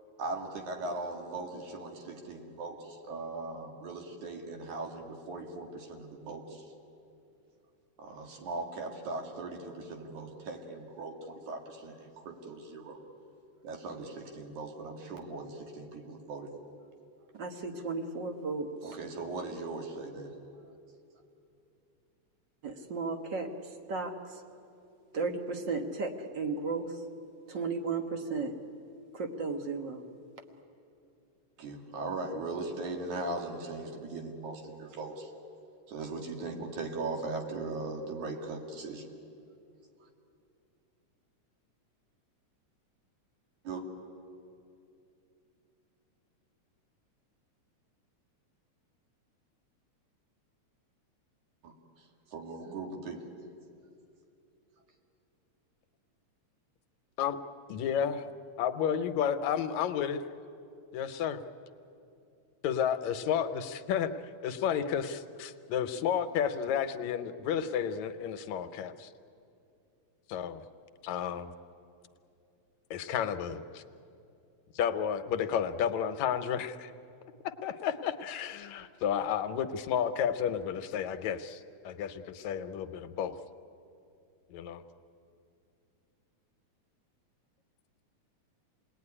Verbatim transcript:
I don't think I got all the votes. It's showing sixteen votes. Uh, real estate and housing with forty-four percent of the votes. Uh, small cap stocks, thirty-two percent of the votes. Tech and growth, twenty-five percent. And crypto, zero. That's under sixteen votes, but I'm sure more than sixteen people have voted. I see twenty-four votes. Okay, so what does yours say then? At small cap stocks, thirty percent. Tech and growth, twenty-one percent. Crypto, zero. Thank you. All right, real estate and housing seems to be getting most of your votes. So that's what you think will take off after uh, the rate cut decision. From a group of people. Um, yeah. I, well, you got. I'm. I'm with it. Yes, sir. Because it's small. It's, it's funny because the small caps is actually in real estate is in, in the small caps. So um, it's kind of a double. What they call a double entendre. So I, I'm with the small caps and the real estate. I guess. I guess you could say a little bit of both. You know.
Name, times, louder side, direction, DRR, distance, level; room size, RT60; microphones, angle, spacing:
voice 1, 0.2-6.7 8.0-13.0 13.6-16.5 18.8-20.4 31.6-35.3 35.9-39.1 43.6-43.8 51.6-51.7 52.3-53.2, right 3 dB, 90° right, 2 dB, 3.8 m, -39 dB
voice 2, 17.3-19.0 22.6-23.5 23.9-24.1 25.1-26.9 27.5-28.5 29.1-30.0, right 4 dB, 45° right, 5 dB, 1.9 m, -34 dB
voice 3, 57.7-58.3 58.6-60.2 60.9-61.4 62.6-64.1 64.4-69.1 70.3-70.6 71.0-71.5 72.9-73.8 74.8-76.9 77.6-83.3 84.5-84.8, left 8 dB, 75° left, 10 dB, 2.1 m, -31 dB
28.0 x 20.0 x 9.9 m, 2.6 s
omnidirectional pair, 3.3 m